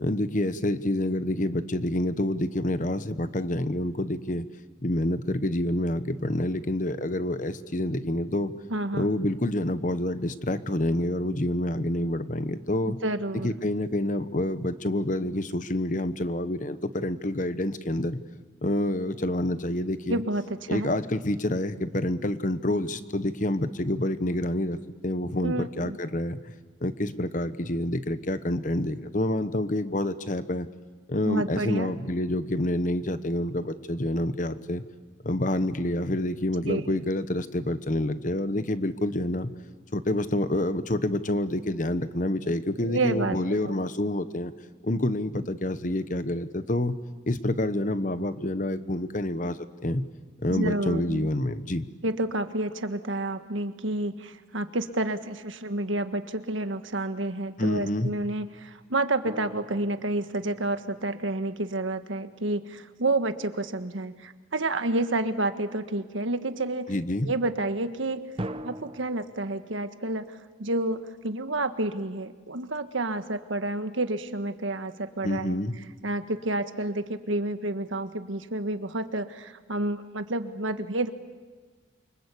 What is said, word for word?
अ, देखिए ऐसे चीज़ें अगर देखिए बच्चे देखेंगे तो वो देखिए अपने राह से भटक जाएँगे। उनको देखिए ये मेहनत करके जीवन में आगे बढ़ना है, लेकिन जो है अगर वो ऐसी चीज़ें देखेंगे तो हाँ, अ, हाँ। वो बिल्कुल जो है ना बहुत ज़्यादा डिस्ट्रैक्ट हो जाएँगे और वो जीवन में आगे नहीं बढ़ पाएँगे। तो देखिए ज़रूर। कहीं न कहीं ना ब बच्चों को अगर देखिए सोशल मीडिया हम चलवा भी रहे हैं तो पैरेंटल गाइडेंस के अंदर अ, चलवाना चाहिए। ये देखिए बहुत अच्छा एक है। आजकल फ़ीचर आया है कि पैरेंटल कंट्रोल्स, तो देखिए हम बच्चे के ऊपर एक निगरानी रख सकते हैं, वो फ़ोन पर क्या हुँ। कर रहा है, अ, किस प्रकार की चीज़ें देख रहा है, क्या कंटेंट देख रहा है। तो मैं मानता हूँ कि एक बहुत अच्छा ऐप है अ, बहुत ऐसे बढ़िया। माँ-बाप के लिए जो कि अपने नहीं चाहते कि उनका बच्चा जो है ना उनके हाथ से अ, बाहर निकले या फिर देखिए मतलब जी। कोई गलत रास्ते पर चलने लग जाए। और देखिए बिल्कुल जो है ना छोटे बस्तों अ अ, छोटे बच्चों को देखिए ध्यान रखना भी चाहिए, क्योंकि देखिए ये वो बात भोले है। और मासूम होते हैं, उनको नहीं पता क्या सही है, क्या गलत है। तो इस प्रकार जो है ना माँ-बाप जो है ना एक भूमिका निभा सकते हैं अ, बच्चों के ज़रूर। जीवन में। जी। ये तो काफ़ी अच्छा बताया आपने कि अ, किस तरह से सोशल मीडिया बच्चों के लिए नुकसानदेह है। तो हुँ, ऐसे में हुँ। उन्हें माता-पिता को कहीं न कहीं सजग और सतर्क रहने की ज़रूरत है कि वो बच्चों को समझाएँ। अच्छा अ, ये सारी बातें तो ठीक है, लेकिन चलिए जी, जी। ये बताइए कि आपको क्या लगता है कि आजकल जो युवा पीढ़ी है, उनका क्या असर पड़ रहा है? उनके रिश्तों में क्या असर पड़ हुँ, रहा है? हुँ। अ, क्योंकि आजकल देखिए प्रेमी-प्रेमिकाओं के बीच में भी बहुत अम, मतलब मतभेद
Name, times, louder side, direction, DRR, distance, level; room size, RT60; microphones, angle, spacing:
voice 1, 0.0-4.4 4.8-8.5 8.9-13.0 13.4-18.2 18.6-20.2 20.7-24.8 25.0-26.4 26.8-30.7 31.1-34.8 35.2-39.5 39.9-44.5 44.8-47.0 47.3-50.0 50.4-51.9 57.6-58.1 66.9-67.3 75.2-75.8, left 1 dB, 40° left, 12 dB, 1.1 m, -28 dB
voice 2, 8.7-9.1 13.0-13.5 20.1-20.9 25.4-26.0 31.2-31.9 36.7-36.8 42.8-43.4 43.6-43.7 50.5-51.3 52.0-66.9 67.2-68.2 68.6-75.6 76.0-81.1, right 2 dB, 85° right, 9 dB, 1.6 m, -29 dB
sound 1, 59.2-61.3 68.4-69.0, right 1 dB, 30° right, 0.9 m, -39 dB
28.5 x 24.5 x 8.5 m, 1.4 s
head